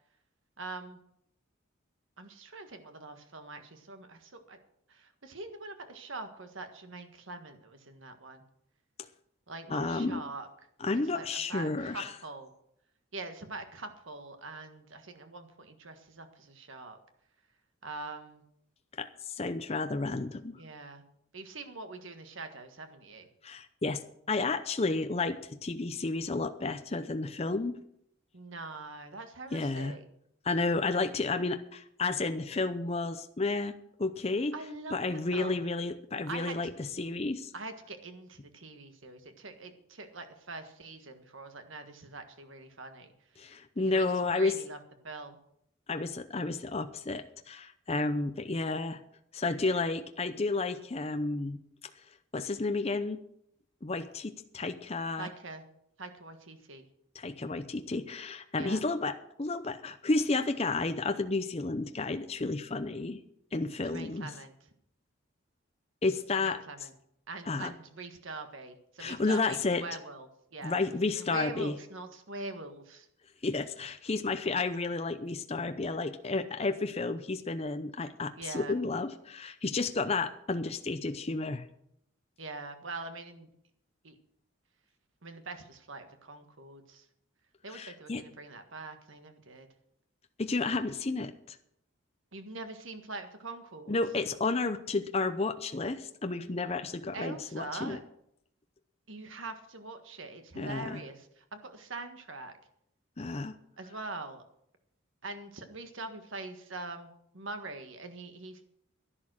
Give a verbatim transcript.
Um, I'm just trying to think what the last film I actually saw. I saw. I, was he the one about the shark, or was that Jermaine Clement that was in that one? Like the um, shark. I'm not like sure. About a couple. Yeah, it's about a couple, and I think at one point he dresses up as a shark. Um, that sounds rather random. Yeah. But you've seen What We Do in the Shadows, haven't you? Yes. I actually liked the T V series a lot better than the film. No, that's heresy. Yeah. I know. I liked it. I mean, as in the film was meh, okay, I but I really, film. really, but I really I liked to, the series. I had to get into the T V series. It took it took like the first season before I was like, no, this is actually really funny. No, I, I was. Really loved the film. I was. I was the opposite. Um, but yeah, so I do like. I do like. Um, what's his name again? Waititi, Taika. Taika. Taika Waititi. Taika Waititi. Um, yeah. He's a little bit, a little bit. Who's the other guy? The other New Zealand guy that's really funny in films. Jermaine Clement. Is that and, uh, and Rhys Darby? So Rhys oh no, that's it. Werewolf. Yeah. Right, Rhys Darby. Werewolves, not werewolves. Yes, he's my favorite. I really like Rhys Darby. I like every film he's been in. I absolutely yeah. love. He's just got that understated humour. Yeah. Well, I mean. I mean, the best was Flight of the Conchords. They always said they were yeah. going to bring that back, and they never did. Do you know, I haven't seen it. You've never seen Flight of the Conchords? No, it's on our to our watch list, and we've never actually got around to watching it. You have to watch it. It's hilarious. Yeah. I've got the soundtrack uh, as well. And Rhys Darby plays um, Murray, and he he's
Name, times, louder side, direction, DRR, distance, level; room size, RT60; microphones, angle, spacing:
voice 1, 0.6-1.0 2.2-4.6 4.9-8.4 9.5-10.5 10.9-12.5 13.1-17.0 17.8-18.4 20.6-21.0 21.3-23.3 28.3-30.0 34.5-35.0 35.3-35.6 36.3-36.7 37.5-43.5 43.8-44.8 45.0-45.4 55.2-55.6 56.0-56.8 58.5-58.8 63.8-64.5 66.4-66.9 67.3-70.7 71.1-73.1 78.4-78.8 82.4-83.5 84.0-84.2 85.2-87.1 87.6-89.7 92.3-94.0 97.1-98.0 99.1-102.5 103.8-104.4 105.2-108.6, right 3 dB, 70° right, 7 dB, 1.6 m, -43 dB
voice 2, 9.7-10.2 10.8-12.1 19.0-20.6 23.4-24.0 24.3-27.8 29.5-30.0 30.4-34.5 34.9-36.7 37.0-37.5 43.4-44.5 45.9-49.0 49.3-51.6 52.3-53.2 53.8-55.3 57.1-63.2 63.5-64.3 66.0-66.6 67.5-67.7 69.0-69.8 70.6-71.7 73.4-81.6 87.7-88.2 90.4-91.6 93.9-98.0 100.6-101.0 103.2-103.5, left 3 dB, 30° left, 8 dB, 0.6 m, -31 dB
11.5 x 10.5 x 6.3 m, 0.74 s
head